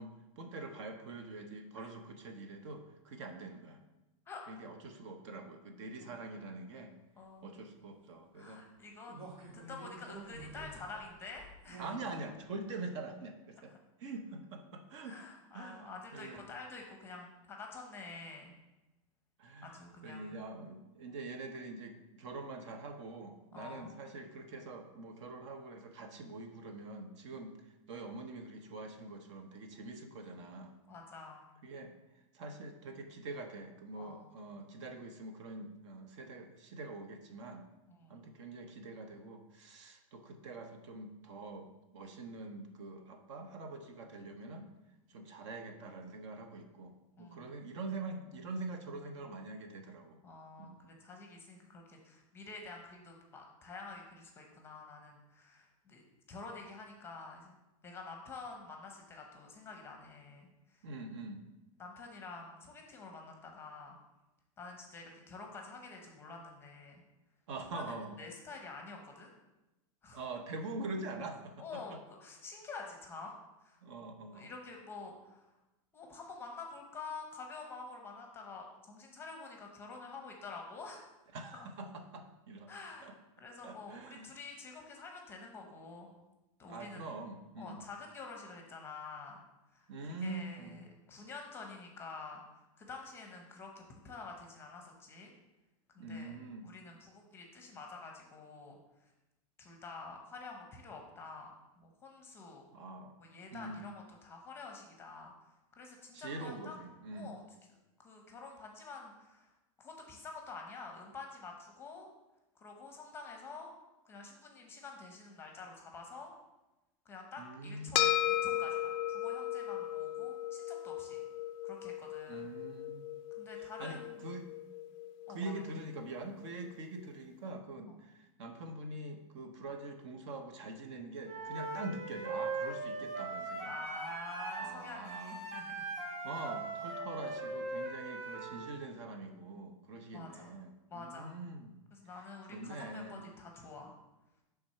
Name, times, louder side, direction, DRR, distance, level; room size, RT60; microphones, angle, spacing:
voice 1, 0.0-3.8 4.5-6.9 7.4-8.6 11.8-13.7 14.0-15.2 15.5-16.5 19.4-30.8 31.6-31.9 32.3-37.7 38.1-44.7 45.1-50.2 50.6-50.8 60.8-61.5 67.5-68.2 70.1-72.0 73.8-74.5 81.3-82.7 83.0-83.1 83.6-84.3 86.7-87.7 89.9-90.8 96.0-96.7 102.7-103.1 103.5-103.9 106.1-107.3 117.4-118.1 122.3-123.2 123.6-124.5 125.3-133.7 134.6-135.4 136.2-141.8 142.5-143.3, right 2 dB, 55° right, 6 dB, 0.8 m, -44 dB
voice 2, 7.2-7.5 8.3-9.2 9.5-11.8 13.7-13.8 15.0-18.5 19.6-20.3 23.5-24.0 30.9-31.5 33.9-34.4 37.9-38.3 47.2-47.5 50.2-56.0 56.3-57.6 57.8-60.8 61.8-64.0 64.6-67.0 67.7-69.3 70.0-70.2 71.6-73.8 74.3-75.5 75.9-81.1 82.7-86.1 86.6-87.1 87.6-89.4 89.7-89.9 90.2-92.4 92.8-95.3 95.9-96.3 96.6-99.1 99.6-102.6 103.2-106.8 107.1-107.4 108.0-109.5 109.8-112.1 112.5-113.7 114.0-116.3 117.0-121.2 121.6-122.5 123.4-124.3 125.3-125.5 127.9-128.0 133.6-135.9 140.1-140.6 140.9-141.3 141.9-143.9, left 4 dB, 15° left, 2 dB, 0.8 m, -48 dB
sound 1, 9.1-12.2 12.6-12.7, right 2 dB, 75° right, 2.2 m, -49 dB
sound 2, 117.9-126.5, left 13 dB, 30° left, 0.3 m, -36 dB
Wind instrument woodwind instrument, 131.3-138.7, right 3 dB, 35° right, 1.7 m, -40 dB
6.1 x 3.6 x 5.5 m, 1.0 s
supercardioid pair, 165°, 18 cm